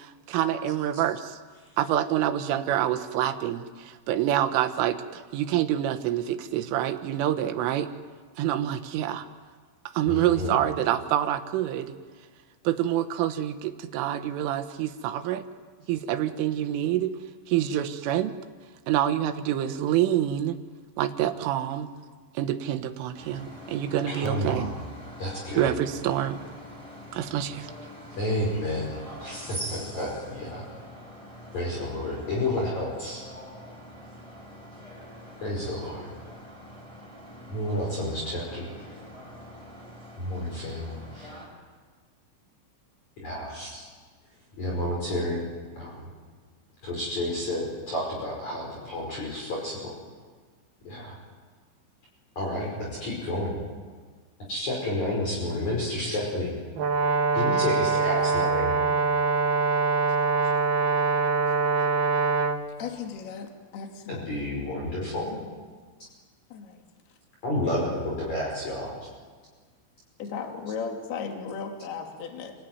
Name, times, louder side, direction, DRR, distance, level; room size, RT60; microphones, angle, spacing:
voice 1, 0.0-1.4 1.8-7.9 8.4-9.3 9.9-12.0 12.7-15.5 15.9-17.2 17.5-18.3 18.9-20.6 21.0-21.9 22.4-24.7 25.5-26.4 27.1-27.7, right 11 dB, 85° right, 9 dB, 3.7 m, -27 dB
voice 2, 10.0-10.6 24.1-24.7 25.2-25.7 28.2-30.6 31.5-33.2 35.4-36.1 37.5-38.7 40.2-40.9 41.1-41.3 43.2-43.8 44.6-45.5 45.8-45.9 46.8-49.9 50.8-51.1 52.4-53.5 54.5-56.5 57.3-58.7 64.1-65.4 67.4-68.9, left 1 dB, 35° left, -4 dB, 6.5 m, -30 dB
sound 1, 23.1-41.5, equal, 5° left, 6.6 m, -44 dB
Brass instrument, 56.8-62.6, right 4 dB, 60° right, 2.6 m, -24 dB
voice 3, 62.8-64.3 66.5-66.8 70.2-72.5, left 6 dB, 60° left, 3 dB, 4.2 m, -36 dB
30.0 x 19.5 x 9.5 m, 1.5 s
omnidirectional pair, 5.6 m